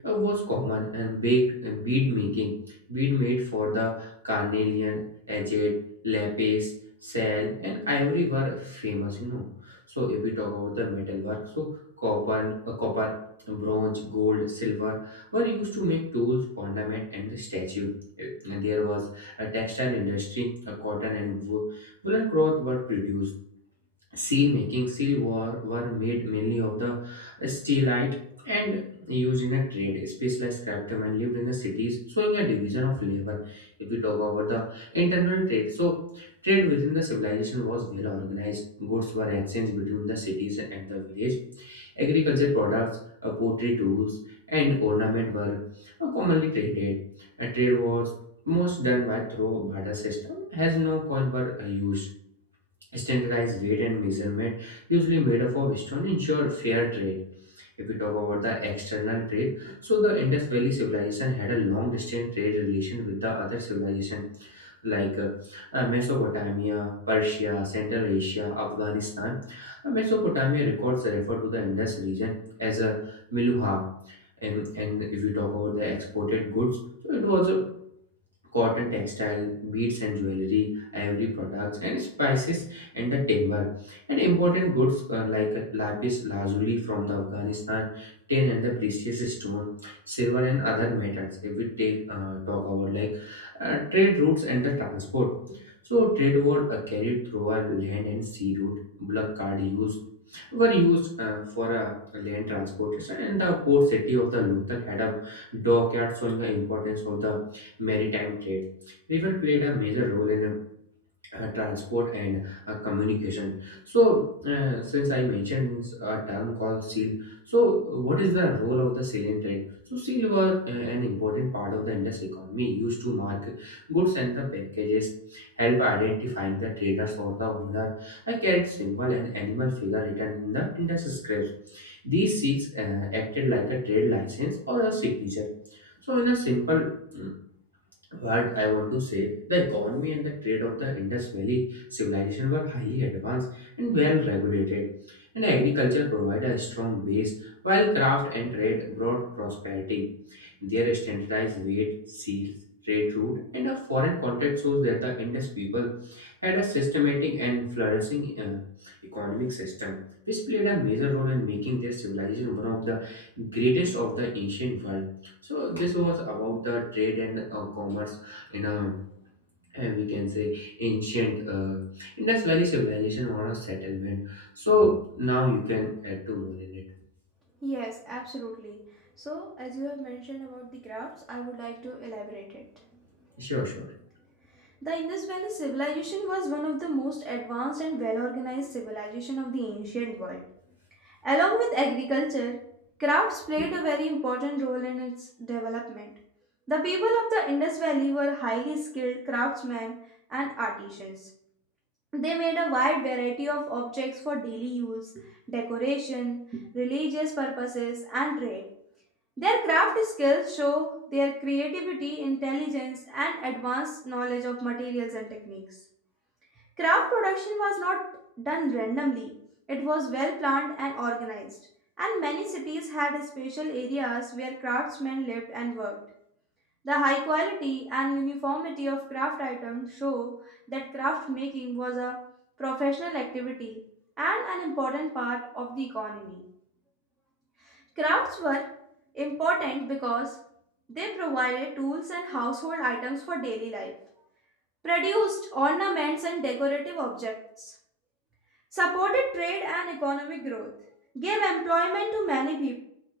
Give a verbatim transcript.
uh, was common, and bake, uh, bead making. Bead made for the carnelian, agate, lapis, shell, and ivory were famous. You know. So if we talk about the metalwork, so copper, uh, copper, bronze, gold, silver were used to make tools, ornament, and the statue. Uh, And there was a textile industry, a cotton and wo- woolen cloth were produced. Seal making, seal were, were made mainly of the steelite and used in a trade. Specialized craftsmen lived in the cities, showing a division of labor. If we talk about the internal trade, so trade within the civilization was well organized. Goods were exchanged between the cities and the village. Agriculture products, uh, pottery tools, and ornament were uh, commonly traded. A trade was most done by through barter system, has no coin were uh, used. Standardized weight and measurement, usually made up of stone, ensure fair trade. If we talk about the external trade, so the Indus Valley civilization had a long distance trade relation with the other civilization like uh, uh, Mesopotamia, Persia, Central Asia, Afghanistan. Uh, Mesopotamia records refer to the Indus region as a Miluha, and, and if we talk about the exported goods, so it was a cotton, textile, beads and jewelry, ivory products, and spices and the timber. And important goods uh, like lapis lazuli from the Afghanistan, tin and the precious stone, silver and other metals. If we take uh, talk about like uh, trade routes and the transport, so trade were uh, carried through a land and sea route. Bullock cart used were used uh, for a land transportation, and the port city of the Lothal had a dockyard, showing the importance of the maritime trade. River played a major role in uh, uh, transport and uh, communication. So, uh, since I mentioned a term called seal, so what is the role of the seal in trade? So, seal were uh, an important part of the Indus economy, used to mark goods and the packages, help identifying the traders or the owner. I carried symbol and animal figure written in the Indus scripts. These seals uh, acted like a trade license or a signature. So, in a simple mm, what I want to say, the economy and the trade of the Indus Valley civilization were highly advanced and well regulated, and agriculture provided a strong base, while craft and trade brought prosperity. Their standardized weight, seals, trade route, and a foreign contact shows that the Indus people had a systematic and flourishing uh, economic system, which played a major role in making their civilization one of the greatest of the ancient world. So this was about the trade and uh, commerce in a and we can say ancient uh, Indus Valley civilization or a settlement. So now you can add to more in it. Yes, absolutely. So, as you have mentioned about the crafts, I would like to elaborate it. Sure, sure. The Indus Valley civilization was one of the most advanced and well organized civilization of the ancient world. Along with agriculture, crafts played a very important role in its development. The people of the Indus Valley were highly skilled craftsmen and artisans. They made a wide variety of objects for daily use, decoration, religious purposes, and trade. Their craft skills show their creativity, intelligence, and advanced knowledge of materials and techniques. Craft production was not done randomly, it was well planned and organized, and many cities had special areas where craftsmen lived and worked. The high quality and uniformity of craft items show that craft making was a professional activity and an important part of the economy. Crafts were important because they provided tools and household items for daily life, produced ornaments and decorative objects, supported trade and economic growth, gave employment to many people,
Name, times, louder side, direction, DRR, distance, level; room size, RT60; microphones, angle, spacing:
voice 1, 0.0-2.6 2.9-6.7 7.0-11.7 12.0-13.2 13.5-17.9 18.2-23.3 24.1-28.2 28.4-43.0 43.2-44.2 44.5-47.0 47.4-48.1 48.5-52.1 52.9-57.2 57.6-74.1 74.4-76.8 77.0-77.7 78.5-95.6 95.9-98.7 99.0-99.9 100.3-110.6 111.3-119.6 119.9-137.3 138.1-150.0 150.3-152.5 152.8-160.0 160.3-165.1 165.5-169.0 169.7-176.8 183.4-183.8, left 2 dB, 80° right, -2 dB, 1.0 m, -27 dB
voice 2, 177.6-178.8 179.2-182.6 184.8-190.4 191.0-192.6 193.0-196.1 196.7-199.9 200.3-201.3 202.1-208.6 209.4-215.8 216.8-218.1 218.4-219.3 219.7-221.5 222.0-226.0 226.8-232.2 232.6-233.8 234.2-236.4 237.6-238.7 239.1-240.4 240.9-243.9 244.8-247.7 248.7-250.7 251.1-252.8, right 1 dB, 20° right, -1 dB, 0.5 m, -29 dB
2.8 x 2.0 x 2.9 m, 0.70 s
figure-of-eight pair, 90°, 0 cm